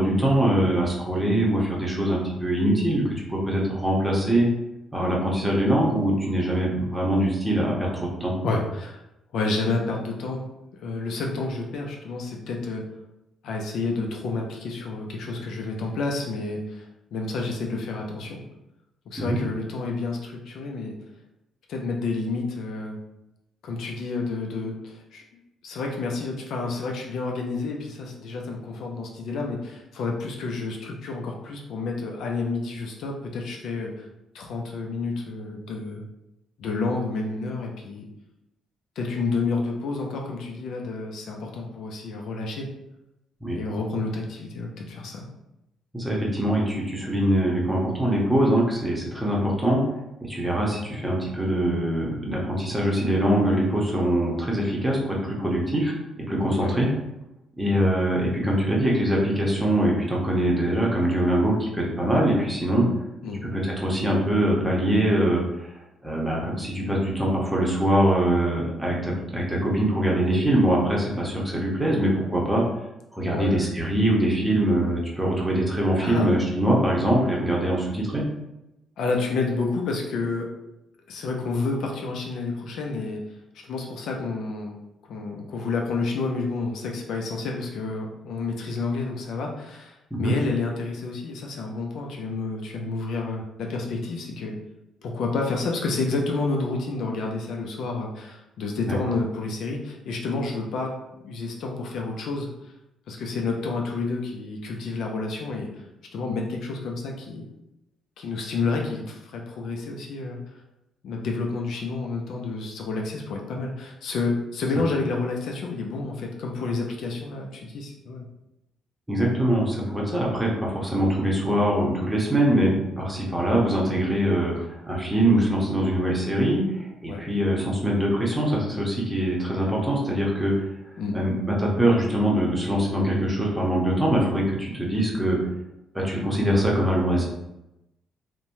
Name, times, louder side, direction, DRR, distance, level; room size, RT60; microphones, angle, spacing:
voice 1, 0.0-4.5 4.9-8.3 19.2-19.4 43.4-43.6 45.9-49.8 50.2-56.9 57.6-62.9 63.5-65.4 66.0-72.6 73.1-78.3 90.1-90.3 98.9-99.0 119.1-130.5 131.1-135.4 135.9-137.2, right 1 dB, 10° right, -3 dB, 0.8 m, -23 dB
voice 2, 8.4-9.0 9.3-10.4 10.7-12.8 13.4-18.4 19.1-20.9 21.7-23.0 23.6-25.2 25.6-34.1 34.3-36.0 36.6-38.1 39.0-42.7 43.5-45.3 56.6-56.8 57.7-57.8 63.2-63.5 73.3-73.7 76.0-76.4 79.0-80.5 81.1-83.2 83.5-84.8 85.0-94.6 95.0-100.9 101.2-102.5 103.1-105.7 106.1-107.5 108.2-110.4 111.0-118.3 124.5-124.7 127.1-127.2 131.0-131.2 134.9-135.0, left 3 dB, 75° left, 1 dB, 0.4 m, -29 dB
2.9 x 2.1 x 2.6 m, 0.91 s
cardioid pair, 90°, 0 cm